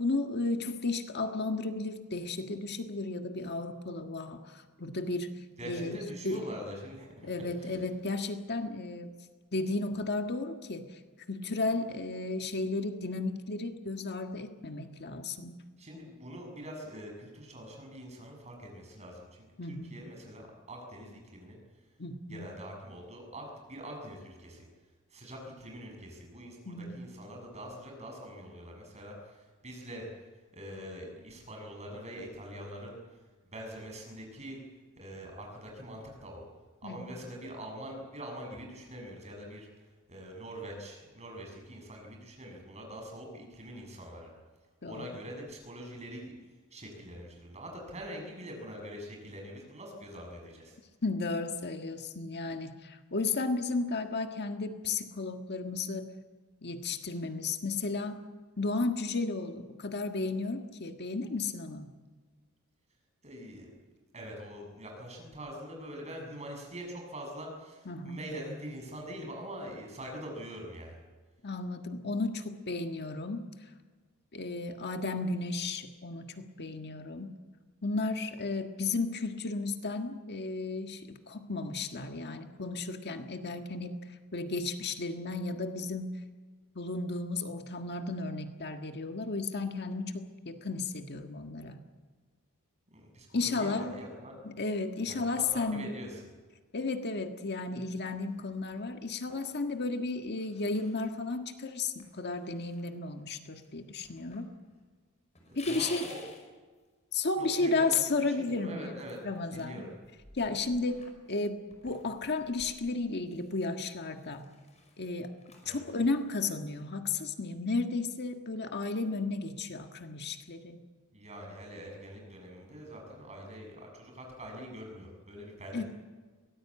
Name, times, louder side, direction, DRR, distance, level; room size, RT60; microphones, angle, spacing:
voice 1, 0.0-5.3 5.6-6.0 6.2-6.6 7.2-9.1 9.5-11.0 11.3-15.6 19.6-19.9 22.0-22.5 26.6-27.0 36.8-37.1 44.8-45.2 51.0-56.1 56.6-58.3 58.6-61.9 67.8-68.2 71.4-73.5 74.3-77.4 77.8-86.2 86.7-91.8 93.3-94.0 94.4-95.9 96.7-104.5 105.5-106.0 107.1-108.9 109.2-109.8 110.3-114.5 115.0-115.3 115.6-120.8 125.7-125.8, left 3 dB, 50° left, 6 dB, 1.6 m, -34 dB
voice 2, 5.6-7.8 15.8-21.6 22.3-24.7 25.1-30.1 30.5-33.2 33.5-34.6 34.9-36.4 36.8-39.7 40.1-44.3 44.8-46.3 46.7-50.8 63.2-63.7 64.1-70.9 92.9-94.4 95.2-96.2 105.5-106.5 107.4-109.2 109.5-109.9 115.6-115.8 121.1-125.9, equal, 30° right, 1 dB, 6.9 m, -44 dB
sound 1, 98.1-98.8 99.3-99.8 100.3-101.2 101.6-101.7 102.0-103.3 103.6-104.5 104.7-104.8 105.3-106.5 108.3-109.7 110.0-113.5 113.9-116.5, left 4 dB, 30° left, 5.6 m, -52 dB
23.5 x 18.5 x 8.6 m, 1.4 s
head